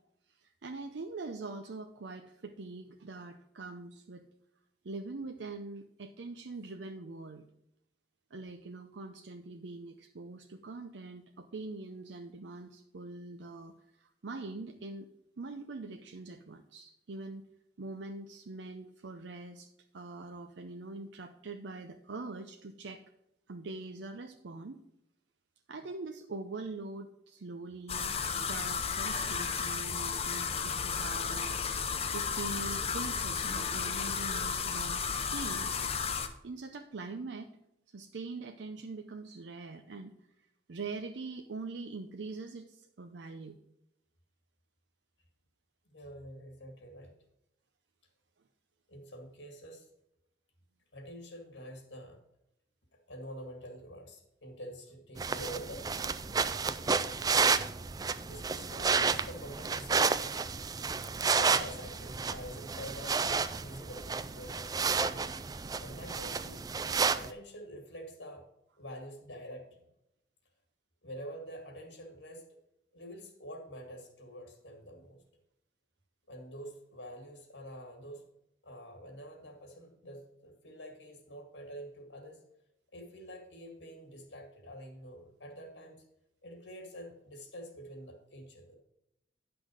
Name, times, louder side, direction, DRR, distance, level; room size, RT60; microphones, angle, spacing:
voice 1, 0.3-4.3 4.8-7.5 8.3-15.1 15.4-17.4 17.8-19.7 19.9-23.0 23.5-24.8 25.7-31.7 32.1-37.5 37.9-43.5, right 3 dB, 80° right, 5 dB, 0.6 m, -43 dB
sound 1, 27.9-36.3, left 6 dB, 35° left, 0.7 m, -33 dB
voice 2, 45.9-47.1 48.9-49.8 50.9-52.2 53.1-56.1 57.2-57.6 58.2-60.4 61.3-63.1 63.6-65.1 65.8-66.6 67.1-68.5 68.8-69.8 71.0-72.4 72.9-75.2 76.3-78.2 78.6-82.4 82.9-86.0 86.4-88.8, equal, 85° left, 3 dB, 2.1 m, -47 dB
sound 2, 55.2-67.3, right 5 dB, 20° right, 0.3 m, -31 dB
9.9 x 6.0 x 4.9 m, 0.83 s
head